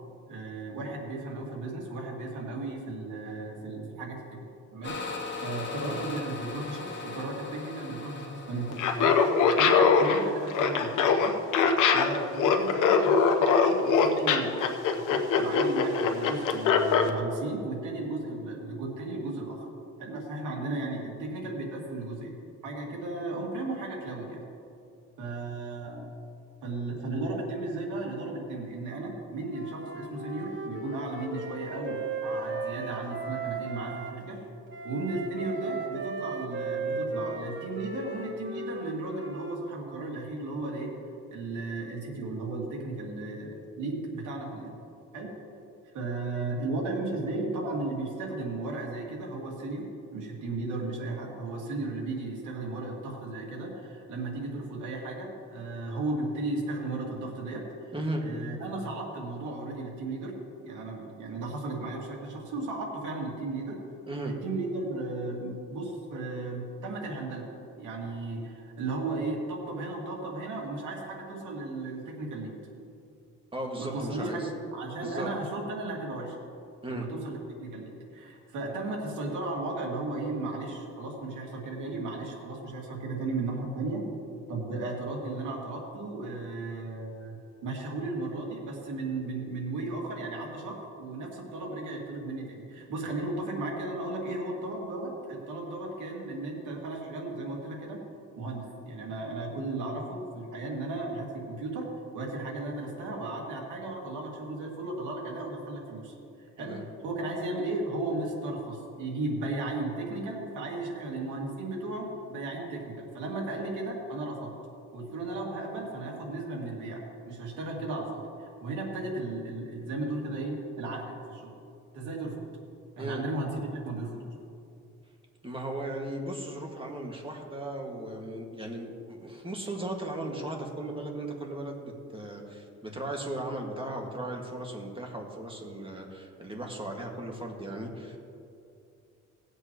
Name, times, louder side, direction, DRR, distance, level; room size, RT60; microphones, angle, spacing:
voice 1, 0.3-4.4 4.7-5.0 5.4-9.1 9.5-11.3 11.9-14.6 14.9-19.7 20.0-22.3 22.6-24.5 25.2-26.1 26.6-34.4 34.8-40.9 41.3-44.8 45.1-45.3 45.9-49.8 50.1-57.9 58.2-60.3 60.6-63.8 64.3-67.5 67.8-72.6 73.8-76.4 76.9-84.0 84.5-98.0 98.4-101.9 102.1-114.5 114.9-121.5 121.9-122.5 123.0-124.3, right 2 dB, 80° right, -2 dB, 2.4 m, -35 dB
sound 1, 4.8-10.3, left 4 dB, 40° left, 1.7 m, -39 dB
Laughter, 8.7-17.1, left 6 dB, 85° left, 0.9 m, -22 dB
Wind instrument woodwind instrument, 29.5-34.1 34.7-39.6, right 3 dB, 40° right, 1.4 m, -36 dB
voice 2, 57.9-58.2 64.1-64.3 73.5-74.5 75.0-75.3 76.8-77.1 106.6-106.8 123.0-123.3 125.4-138.2, right 1 dB, 15° right, 1 dB, 1.9 m, -36 dB
18.0 x 8.0 x 3.0 m, 2.6 s
cardioid pair, 90°, 30 cm